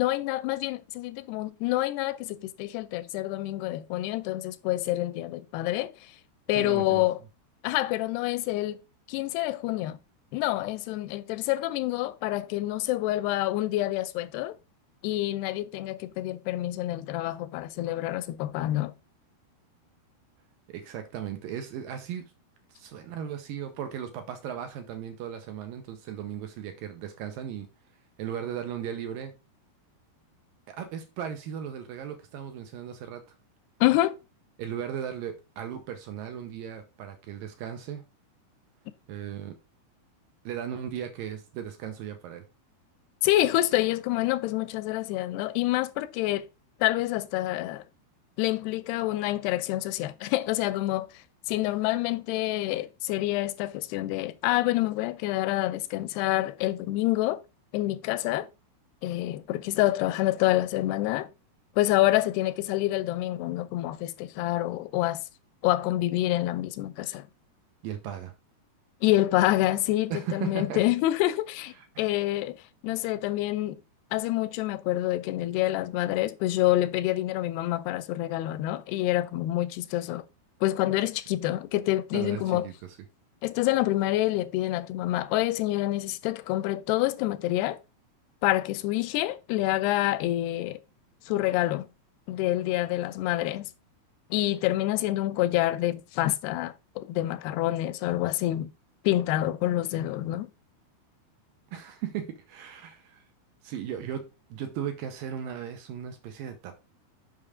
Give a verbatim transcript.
No hay nada, más bien se siente como un- no hay nada que se festeje el tercer domingo de junio, entonces puede ser el Día del Padre, Tengo entendido. pero, ajá, pero no es el quince de junio. No, es un, el tercer domingo para que no se vuelva un día de asueto y nadie tenga que pedir permiso en el trabajo para celebrar a su papá, ¿no? Exactamente. Es, es- así suena algo así, o porque los papás trabajan también toda la semana, entonces el domingo es el día que descansan y en lugar de darle un día libre, ah, es parecido a lo del regalo que estábamos mencionando hace rato. Ujú. En lugar de darle algo personal, un día para que él descanse, eh, le dan un día que es de descanso ya para él. Sí, justo, y es como, no, pues muchas gracias, ¿no? Y más porque tal vez hasta le implica una interacción social. O sea, como si normalmente sería esta cuestión de, ah, bueno, me voy a quedar a descansar el domingo en mi casa, eh, porque he estado trabajando toda la semana, pues ahora se tiene que salir el domingo, ¿no? Como a festejar o, o a, o a convivir en la misma casa. Y él paga. Y él paga, sí, totalmente. Eh, no sé, también hace mucho me acuerdo de que en el Día de las Madres, pues yo le pedía dinero a mi mamá para su regalo, ¿no? Y era como muy chistoso. Pues cuando eres chiquito, que te Cuando dicen eres como, chiquito, sí. estás en la primaria y le piden a tu mamá, oye señora, necesito que compre todo este material para que su hija le haga eh, su regalo del Día de las Madres. Y termina siendo un collar de pasta de macarrones o algo así pintado con los dedos, ¿no? Sí, yo, yo, yo tuve que hacer una vez una especie de tatuaje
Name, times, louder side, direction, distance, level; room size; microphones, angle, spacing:
voice 1, 0.0-5.9 6.5-7.2 7.6-8.8 9.1-10.0 10.3-14.6 15.0-18.9 33.8-34.2 43.2-46.5 46.8-47.8 48.4-57.4 57.7-58.5 59.0-61.3 61.8-65.2 65.6-67.2 69.0-72.6 72.8-73.8 74.1-80.2 80.6-82.7 83.4-87.8 88.4-90.8 91.3-91.9 92.3-93.7 94.3-98.7 99.0-100.5, left 16 dB, 85° left, 2.7 m, -27 dB
voice 2, 6.5-7.1 20.7-22.3 22.7-27.7 28.2-29.3 30.7-33.2 34.6-38.0 39.1-39.6 40.5-42.5 67.8-68.3 70.1-70.8 71.8-72.1 82.1-82.7 101.7-103.2 103.6-106.8, right 9 dB, 75° right, 2.3 m, -36 dB
6.6 x 5.5 x 4.8 m
omnidirectional pair, 4.6 m